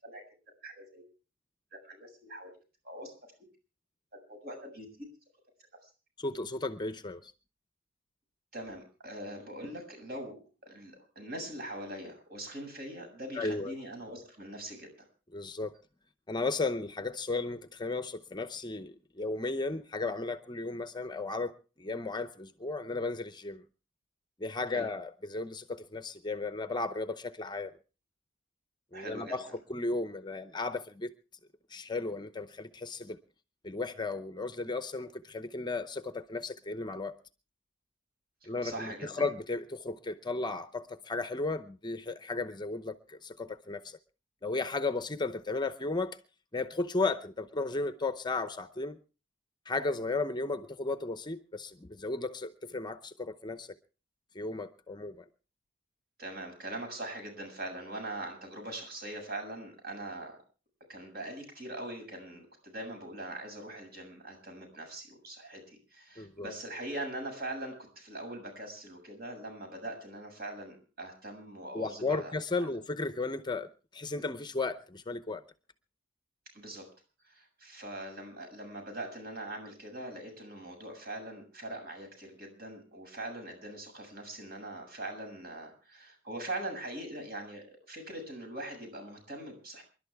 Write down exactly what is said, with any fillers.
مقتنع جدا بحاجه زي ده، فالناس اللي حواليك بتبقى واثقه فيك، فالموضوع ده بيزيد ثقتك في نفسك. صوت صوتك بعيد شويه بس. تمام. أه بقول لك لو ال- الناس اللي حواليا واثقين فيا، ده ايوه بيخليني انا واثق من نفسي جدا. بالظبط. انا مثلا الحاجات الصغيره اللي ممكن تخليني اوثق في نفسي يوميا، حاجه بعملها كل يوم مثلا او عدد ايام معين في الاسبوع، ان انا بنزل الجيم. دي حلو. حاجه بتزود لي ثقتي في نفسي جامد، ان انا بلعب رياضه بشكل عام، ان حلو انا جدا. بخرج كل يوم. ده القعده في البيت مش حلوه، ان انت بتخليك تحس بال... بالوحده او العزله، دي اصلا ممكن تخليك ان ثقتك في نفسك تقل مع الوقت. انما انك صح لما جدا. تخرج بت... تخرج تطلع طاقتك في حاجه حلوه، دي ح- حاجه بتزود لك ثقتك في نفسك. لو هي حاجه بسيطه انت بتعملها في يومك، ما هي بتاخدش وقت، انت بتروح جيم بتقعد ساعه او ساعتين، حاجه صغيره من يومك بتاخد وقت بسيط، بس بتزود لك ث- بتفرق معاك في ثقتك في نفسك في يومك عموما. تمام، كلامك صح جدا فعلا، وانا عن تجربة شخصية فعلا، انا كان بقالي كتير قوي، كان كنت دايما بقول انا عايز اروح الجيم اهتم بنفسي وصحتي. بالظبط. بس الحقيقة ان انا فعلا كنت في الاول بكسل وكده، لما بدأت ان انا فعلا اهتم هو واواظب حوار على كسل، على وفكرة كمان إن أنت تحس إن أنت ما فيش وقت، أنت مش مالك وقتك. بالضبط. فلمّا لمّا بدأت إن أنا أعمل كده، لقيت إنه الموضوع فعلًا فرق معايا كتير جدًا، وفعلًا ادّاني ثقة في نفسي إن أنا فعلًا هو فعلًا حقيقي يعني فكرة إنه الواحد يبقى مهتم بصحته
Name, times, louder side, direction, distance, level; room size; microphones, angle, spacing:
voice 1, 0.5-1.0 1.7-2.5 2.8-3.1 4.3-4.9 5.8-5.9 8.5-15.1 24.7-24.9 28.9-29.5 38.4-39.1 56.2-60.4 60.9-72.3 72.6-72.7 76.5-76.8 77.2-89.8, right 1 dB, 50° right, 7.2 m, -42 dB
voice 2, 6.2-7.3 13.4-13.8 15.3-15.8 16.3-23.6 24.4-27.7 28.9-31.1 31.7-33.2 33.6-37.2 38.5-44.0 44.4-46.2 46.5-49.0 49.7-53.7 54.3-55.3 66.2-66.5 71.7-75.4, left 3 dB, 25° left, 0.7 m, -35 dB
28.0 x 12.0 x 3.5 m
head